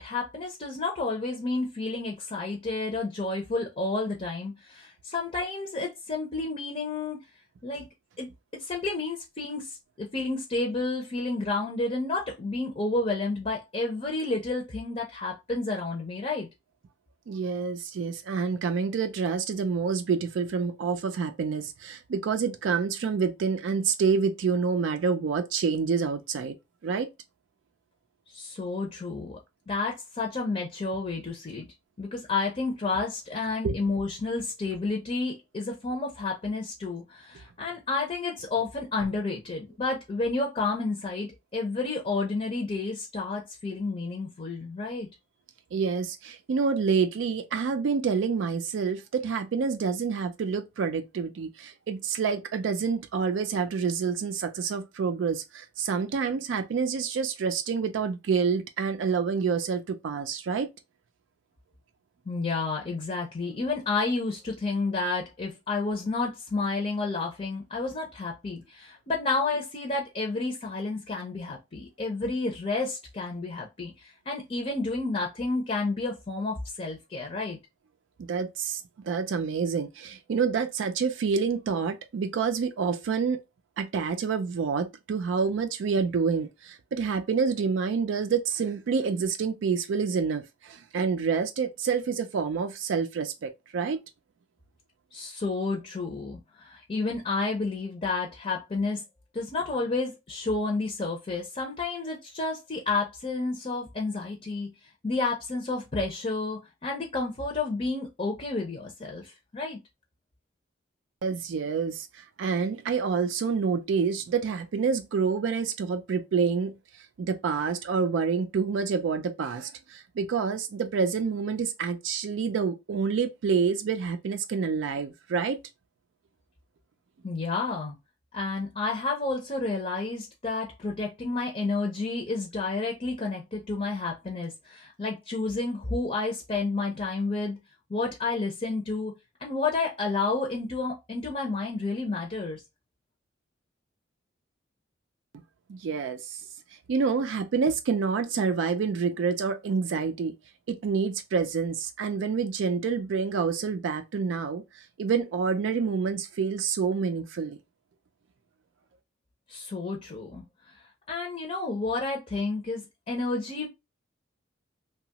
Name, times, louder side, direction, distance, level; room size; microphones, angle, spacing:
voice 1, 0.0-7.2 7.6-7.8 8.2-8.3 8.6-16.5 28.3-29.4 29.7-31.7 32.0-45.1 62.3-77.6 95.1-99.0 99.3-104.7 105.0-109.8 127.2-128.0 128.3-137.6 137.9-139.1 139.4-142.6 159.5-160.4 161.1-163.7, left 3 dB, 35° left, 0.6 m, -30 dB
voice 2, 17.3-26.6 26.8-27.1 33.6-33.8 45.7-60.7 78.2-83.4 83.8-94.0 111.2-116.7 117.2-125.6 145.7-146.4 146.9-150.3 150.7-157.6, right 5 dB, 75° right, 0.4 m, -28 dB
2.8 x 2.3 x 2.8 m
head